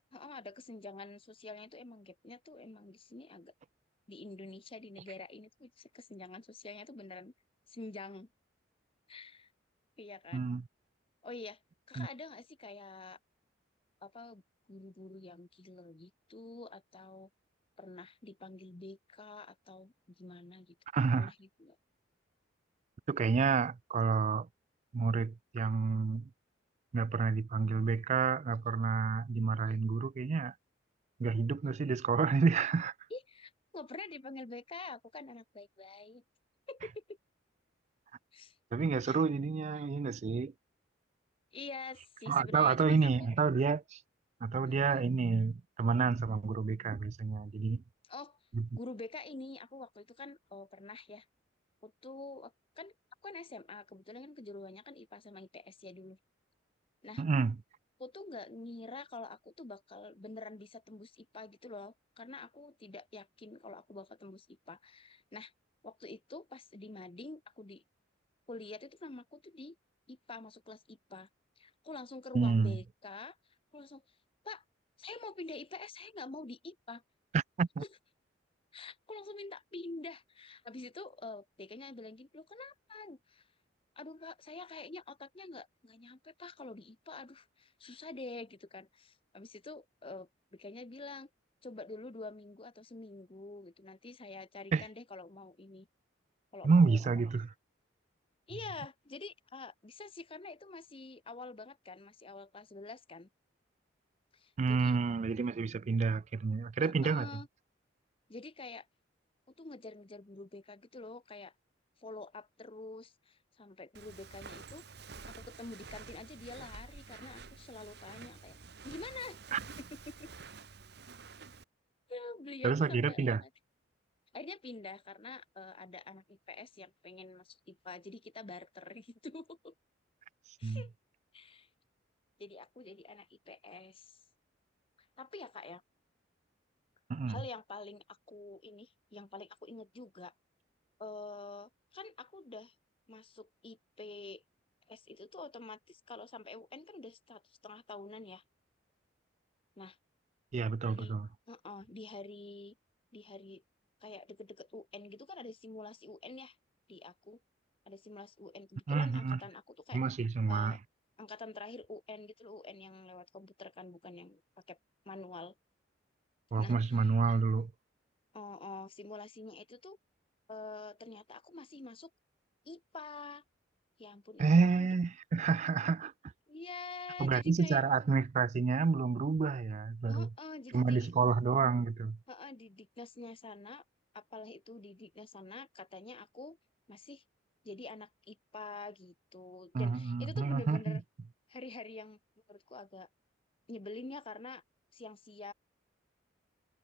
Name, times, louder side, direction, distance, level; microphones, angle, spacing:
voice 1, 0.1-3.5 4.1-7.3 7.7-8.3 9.1-9.5 10.0-10.5 11.2-11.6 11.9-13.2 14.0-14.4 14.7-17.3 17.8-20.8 21.1-21.8 33.1-36.2 36.7-37.2 38.3-38.6 39.0-39.2 41.5-43.1 44.7-45.0 48.0-48.4 48.7-51.3 51.8-52.9 53.2-56.2 57.0-57.2 58.0-65.5 65.8-67.8 68.5-69.8 70.1-71.3 71.6-73.4 73.7-74.0 74.4-74.6 75.0-77.0 78.7-83.5 84.0-91.3 91.6-95.9 96.5-97.1 98.5-103.3 104.3-105.0 106.8-107.5 108.3-108.9 109.6-111.5 112.0-114.8 115.3-118.6 118.8-119.4 119.9-120.3 122.1-123.5 124.3-129.7 130.6-130.9 131.3-131.7 132.4-134.2 135.0-135.8 137.3-140.3 141.0-142.7 143.1-144.4 144.9-148.4 149.8-150.0 150.9-151.1 151.5-152.8 153.1-153.6 154.0-156.6 156.9-157.4 157.9-160.0 160.5-160.8 161.2-164.4 164.7-164.8 165.1-165.5 166.5-167.1 168.3-170.0 170.5-172.1 172.7-173.4 174.0-174.9 176.5-177.8 180.1-181.1 182.3-183.8 184.1-186.6 186.9-187.2 187.6-191.0 191.5-192.2 192.5-193.1 193.7-194.6 194.9-195.5, left 3 dB, 30° left, 0.8 m, -47 dB
voice 2, 10.3-10.6 12.0-12.1 20.9-21.3 23.1-24.5 24.9-26.3 26.9-30.5 31.2-32.9 38.7-40.5 42.3-44.0 44.4-47.8 48.5-48.7 57.2-57.6 72.3-72.8 77.3-77.8 94.7-94.8 96.6-97.5 104.6-107.3 119.5-119.6 122.6-123.4 130.6-130.8 137.1-137.4 150.5-151.3 158.9-159.4 159.9-160.8 166.5-167.7 174.4-176.1 177.2-180.3 180.7-182.2 189.7-191.0, right 5 dB, 35° right, 0.3 m, -29 dB
Walk footsteps, 113.9-121.6, right 4 dB, 60° right, 1.5 m, -50 dB
head